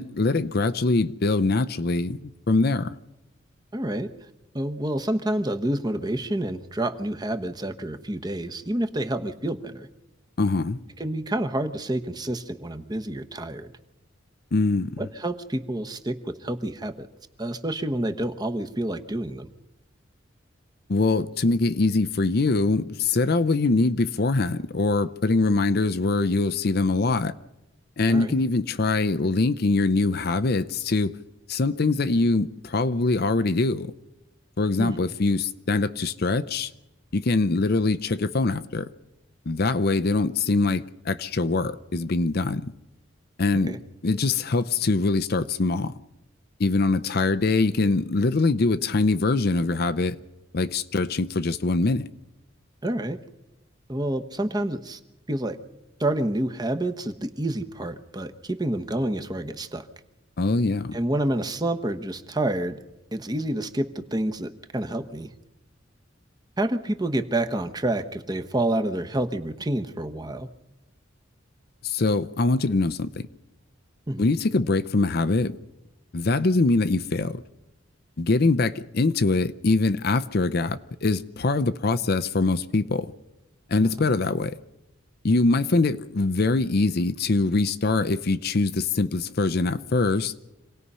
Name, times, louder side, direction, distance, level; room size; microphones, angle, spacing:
voice 1, 0.0-3.0 10.4-10.8 14.5-15.0 20.9-27.3 28.0-31.2 31.5-33.9 34.6-36.7 37.1-38.9 39.5-42.7 43.4-43.8 44.0-45.9 46.6-50.2 50.5-52.1 60.4-61.0 71.8-73.3 74.2-75.6 76.1-77.4 78.2-83.1 83.7-84.6 85.2-90.3, left 3 dB, 50° left, 0.6 m, -23 dB
voice 2, 3.7-4.1 4.5-9.9 11.0-13.7 15.0-17.1 17.4-19.5 28.1-28.3 34.8-35.0 43.7-43.8 52.8-53.2 53.9-55.0 55.3-55.6 56.0-59.9 60.9-62.8 63.1-65.3 66.6-70.5 74.1-74.3 84.0-84.1, right 1 dB, 20° right, 1.0 m, -28 dB
26.5 x 18.5 x 5.6 m
head